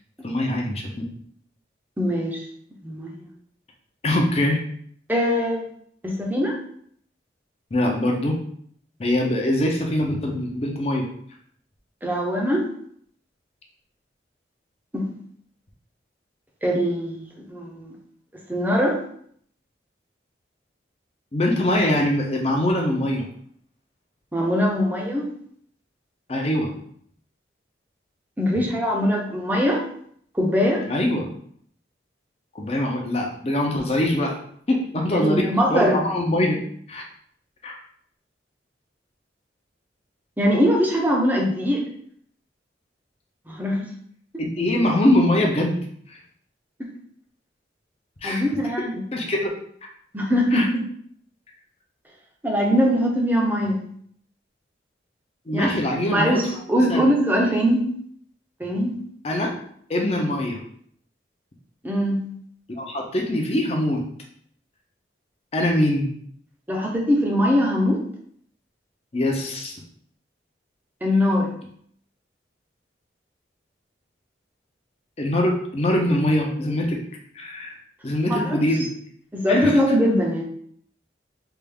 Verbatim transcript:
المَيّة عادي مش هتموت. ماشي، المَيّة. أوكي. آآ السفينة؟ لأ برضه، هي ب إزاي السفينة بنت بنت مَيّة؟ العوّامة؟ ال امم السنارة؟ بنت مَيّة يعني م معمولة من مَيّة. معمولة من مَيّة؟ أيوه. ما فيش حاجة معمولة ك من مَيّة؟ كوباية؟ أيوه. كوباية معمولة لأ بجد ما تهزريش بقى، ما تهزريش كوباية المطرة. معمولة من مَيّة! يعني إيه ما فيش حاجة معمولة الدقيق؟ ما أعرفش. الدقيق معمول من مَيّة بجد! عجينة يعني. مش كده. العجينة بنحط فيها مَيّة. ماشي يعني العجينة بنحط معلش فيها قُل مثلًا قُل السؤال تاني، تاني. أنا ابن المَيّة. إمم. لو حطيتني فيه هاموت. أنا مين؟ لو حطيتني في المَيّة هاموت؟ Yes. النار. النار النار ابن المَيّة! بذمتِك، ما بذمتِك ودينِك. أعرفش، السؤال ده صعب جدًا يعني.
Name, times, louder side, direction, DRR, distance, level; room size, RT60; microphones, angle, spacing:
voice 1, 0.2-0.9 4.0-4.6 7.7-8.4 9.0-11.1 21.3-23.3 26.3-26.7 30.9-31.3 32.5-34.4 34.7-36.6 36.9-37.0 37.6-37.8 44.4-45.8 46.1-46.2 48.2-48.4 48.8-48.9 49.1-49.5 50.5-50.7 55.5-56.5 56.9-57.0 59.2-59.5 59.9-60.6 62.8-64.0 65.5-66.1 69.1-69.8 75.2-77.0 77.3-77.8 78.0-78.9 79.5-79.8, left 1 dB, 35° left, 1 dB, 0.6 m, -23 dB
voice 2, 2.0-2.4 2.8-3.1 5.1-5.6 6.0-6.5 12.0-12.7 14.9-15.1 16.6-17.9 18.5-19.0 24.3-25.3 28.4-29.8 30.3-30.8 35.1-35.9 40.4-41.8 43.5-43.8 46.8-46.9 48.2-48.9 50.1-50.7 52.4-53.8 55.5-55.7 56.1-56.4 56.7-57.9 58.6-59.0 61.8-62.3 66.7-68.0 71.0-71.5 78.2-78.6 79.3-80.4, equal, 10° right, -1 dB, 0.6 m, -21 dB
3.4 x 2.5 x 3.5 m, 0.63 s
head